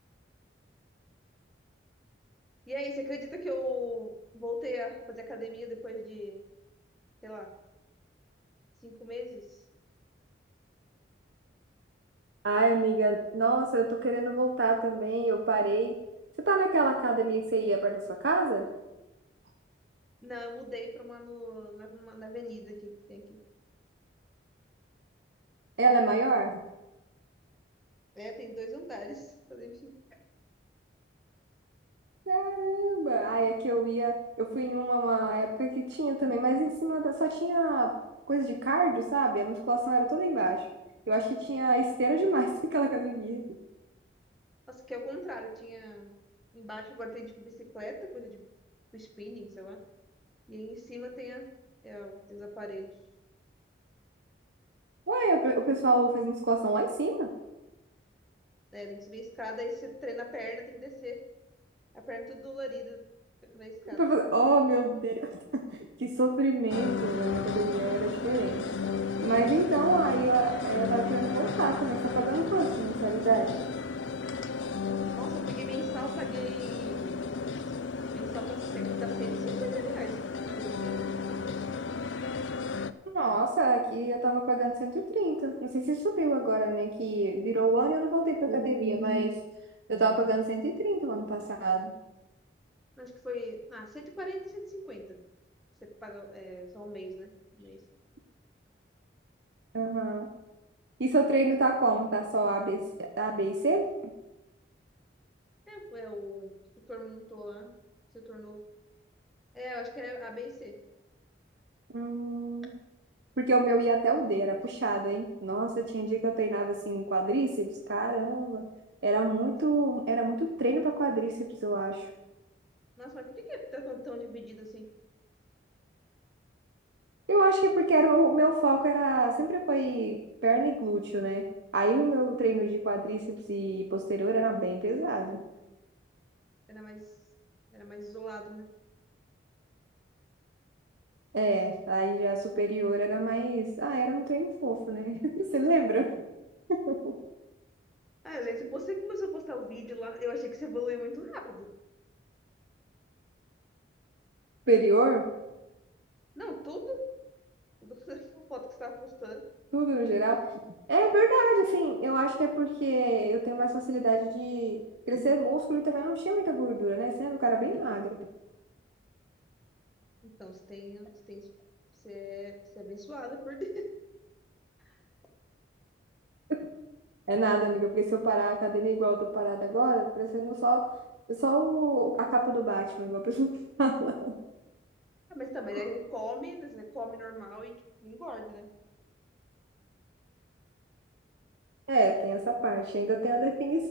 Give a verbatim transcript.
E aí, você acredita que eu voltei a fazer academia depois de, sei lá, cinco meses? Ai, amiga, nossa, eu tô querendo voltar também, eu parei. Você tá naquela academia que você ia perto da sua casa? Não, eu mudei para uma no, na, numa- na avenida aqui, que tem aqui. Ela é maior? É, tem dois andares. Fazer isso. Caramba! Ai, é que eu ia. Eu fui numa uma época que tinha também, mas em cima da, só tinha coisa de cardio, sabe? A musculação era toda embaixo. Eu acho que tinha esteira demais naquela academia. Nossa, que é o contrário, tinha embaixo agora tem tipo bicicleta, coisa de tipo, spinning, sei lá. E aí em cima tem, a, é, os aparelhos. Ué, o pe- o pessoal faz musculação lá em cima? É, tem que subir a escada, aí você treina a perna, tem que descer. A perna tudo dolorida na Pra escada. fazer- Oh, meu Deus! Que sofrimento, né? A academia era diferente. Mas então, aí eu, eu tava querendo voltar também. Você tá pagando quanto de mensalidade? Nossa, eu peguei mensal, paguei mensal pra sempre, tava cento e cinquenta reais por mês. Nossa, aqui eu tava pagando cento e trinta. Não sei se subiu agora, né? Que virou o ano e eu não voltei pra academia, mas eu tava pagando cento e trinta o ano passado. Acho que foi, ah, cento e quarenta e cento e cinquenta. Você paga é, só um mês, né? Um mês. Aham. E seu treino tá como? Tá só A, B, C- A, B e C? É, é, o instrutor montou lá, se tornou. É, eu acho que é A B e C. Hum, porque o meu ia até o D, era puxado, hein? Nossa, tinha dia que eu treinava assim, quadríceps, caramba. Era muito, era muito treino pra quadríceps, eu acho. Nossa, mas por que que tá tão, tão dividido assim? Eu acho que é porque era, o meu foco era, sempre foi perna e glúteo, né? Aí o meu treino de quadríceps e posterior era bem pesado. Era mais, era mais isolado, né? É, aí já a superior era mais. Ah, era um treino fofo, né? Você lembra? Ah, Alex, você que começou a postar o vídeo lá, eu achei que você evoluiu muito rápido. Superior? Não, tudo. Tudo que você- a foto que você estava postando. Tudo no geral. É verdade, assim, eu acho que é porque eu tenho mais facilidade de crescer músculo e também não tinha muita gordura, né? Você é um cara bem magro. Então, você tem, você tem, você é, você é abençoada por Deus. É nada, amiga, porque se eu parar a academia igual eu tô parada agora, parecendo só, só o- a capa do Batman, igual a pessoa fala. Ah, mas também ele come, você come normal e tipo, engorda, né? É, tem essa parte, ainda tem a definição.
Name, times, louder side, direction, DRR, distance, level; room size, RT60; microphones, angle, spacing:
voice 1, 2.7-6.4 7.2-7.5 8.8-9.6 20.2-23.4 28.1-29.9 44.7-46.1 46.5-48.4 48.9-49.8 50.5-51.5 51.8-52.9 58.7-61.2 61.9-63.0 63.4-64.0 75.1-77.2 78.1-80.2 80.5-81.0 93.0-95.2 96.0-97.8 105.7-106.6 106.9-107.7 108.1-108.6 109.5-110.8 123.0-124.8 136.7-137.0 137.7-138.6 148.2-151.7 156.4-157.1 157.8-159.4 170.2-171.5 172.0-173.9 174.8-174.9 185.3-187.8 188.0-188.7, left 1 dB, ahead, 1 dB, 1.5 m, -40 dB
voice 2, 12.4-16.0 16.5-18.7 25.8-26.6 32.3-37.9 38.3-40.7 41.1-43.4 55.1-57.3 64.0-68.7 69.2-73.5 83.1-89.4 89.9-91.9 99.7-100.3 101.0-103.9 111.9-112.7 113.4-118.7 119.0-122.1 127.3-131.4 131.7-135.4 141.3-146.1 146.7-147.1 154.7-155.3 159.7-160.5 160.9-168.2 177.3-180.9 181.3-184.3 191.9-193.9, right 2 dB, 70° right, 3 dB, 1.0 m, -27 dB
sound 1, 66.7-82.9, left 5 dB, 85° left, 0.6 m, -34 dB
13.0 x 6.3 x 7.8 m, 0.99 s
head